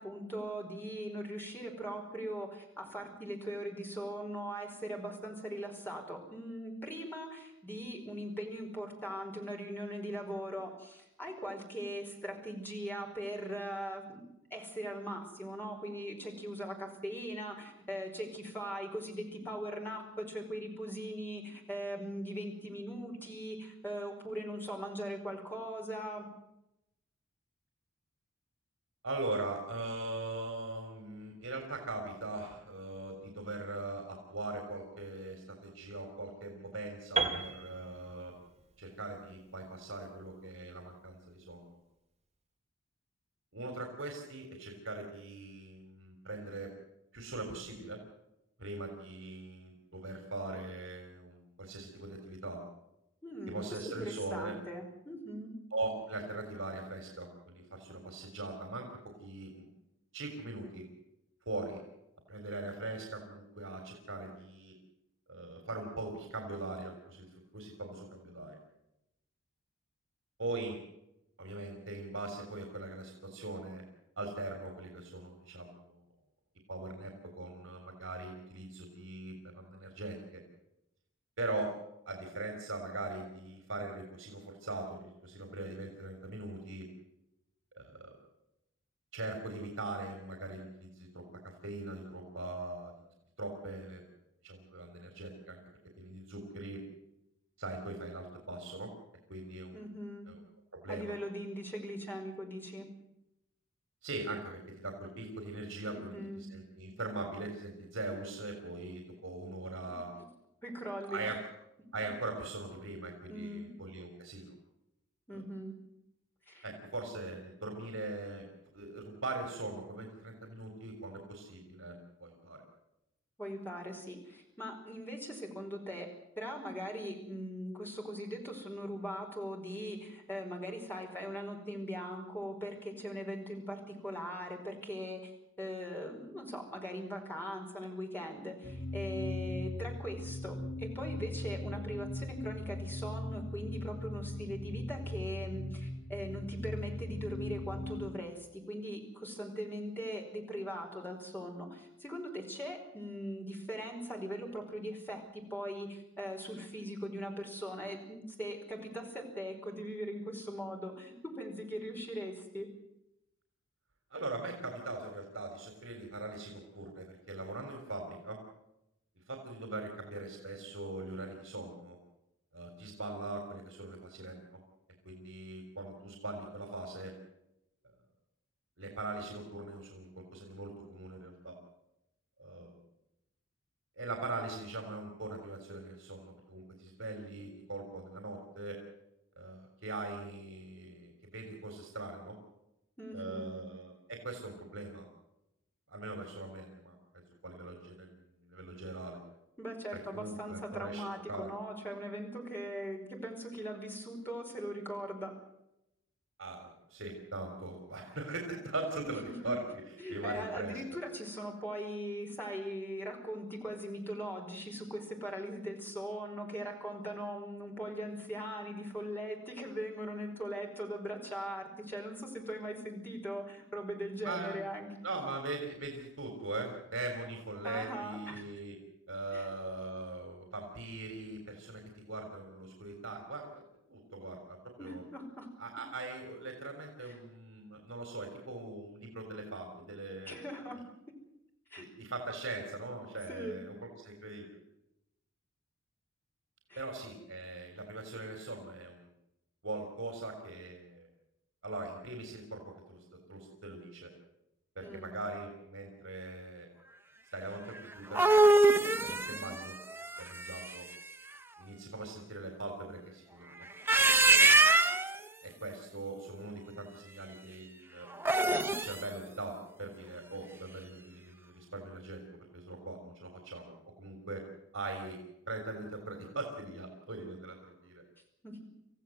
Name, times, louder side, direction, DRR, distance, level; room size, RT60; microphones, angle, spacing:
voice 1, 0.0-26.3 53.2-55.5 99.7-100.3 100.9-102.9 105.9-106.4 109.9-110.0 110.6-111.3 113.3-113.7 115.3-115.8 116.5-116.7 123.4-126.1 126.4-135.3 135.6-162.7 193.0-193.6 199.6-205.3 209.0-209.5 210.0-224.9 227.6-228.4 229.3-229.5 234.8-235.5 237.0-237.2 240.3-240.8 241.7-241.9 243.3-243.6 246.7-246.8 254.8-255.2 278.4-278.6, equal, 10° left, 1 dB, 5.0 m, -40 dB
voice 2, 29.0-38.3 38.8-41.7 43.5-46.7 47.1-48.0 48.6-52.6 53.5-54.6 55.7-59.7 60.1-60.9 61.5-61.8 62.3-64.7 65.3-68.6 70.4-70.8 71.4-73.8 74.2-76.0 76.7-80.4 81.4-81.8 82.1-86.9 87.8-88.1 89.1-92.9 93.4-94.0 94.4-95.6 96.0-96.8 97.6-98.9 99.3-99.8 100.3-100.4 100.7-101.1 104.0-110.2 111.1-111.4 111.9-114.6 115.3-115.4 116.6-122.6 164.1-168.4 169.3-172.0 172.5-174.6 175.0-177.1 178.8-181.6 182.4-182.8 184.0-188.8 189.4-192.4 193.1-195.1 195.9-199.2 199.9-201.5 206.4-210.8 224.2-224.6 225.0-228.8 229.1-235.0 235.6-240.4 241.8-244.6 246.8-249.1 249.6-251.1 251.6-253.0 253.3-254.1 254.8-256.7 257.3-258.2 258.8-259.8 260.2-260.9 261.6-263.5 265.4-268.1 268.6-272.2 272.5-274.4 274.7-275.2 275.5-278.0, right 2 dB, 75° right, 4 dB, 3.7 m, -41 dB
Piano, 37.2-41.1, right 4 dB, 30° right, 2.7 m, -37 dB
sound 1, 138.6-148.1, left 1 dB, 75° left, 5.2 m, -39 dB
sound 2, 257.9-260.9 263.7-265.2 268.1-269.0, right 2 dB, 10° right, 0.8 m, -25 dB
27.0 x 16.0 x 7.9 m, 0.84 s
head